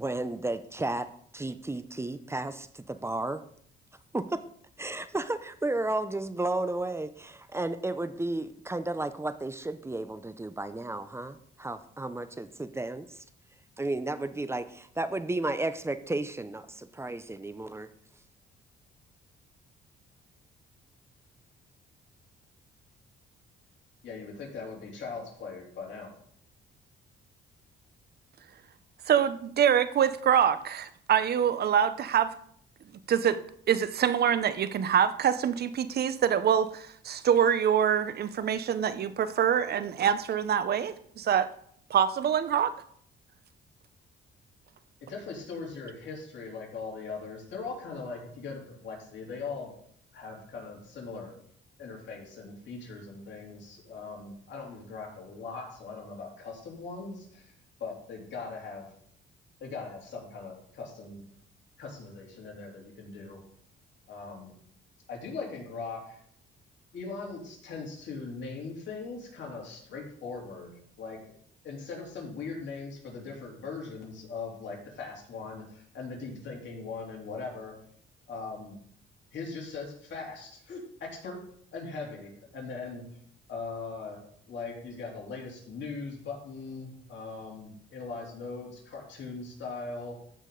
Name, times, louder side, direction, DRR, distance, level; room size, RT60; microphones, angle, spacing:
voice 1, 0.0-3.4 4.1-4.4 4.8-13.2 13.8-17.9, right 2 dB, 15° right, 12 dB, 0.6 m, -33 dB
voice 2, 24.0-26.1 45.0-49.7 50.1-51.3 51.8-57.5 57.8-58.9 59.6-61.2 61.8-63.4 64.1-64.5 65.1-66.2 66.9-71.3 71.6-77.8 78.3-78.8 79.3-81.4 81.7-83.1 83.5-90.2, left 4 dB, 65° left, -2 dB, 3.5 m, -40 dB
voice 3, 29.1-32.3 33.1-33.4 33.7-41.5 41.9-42.7, right 8 dB, 55° right, 13 dB, 0.7 m, -25 dB
14.5 x 5.1 x 3.9 m, 0.64 s
cardioid pair, 90°, 20 cm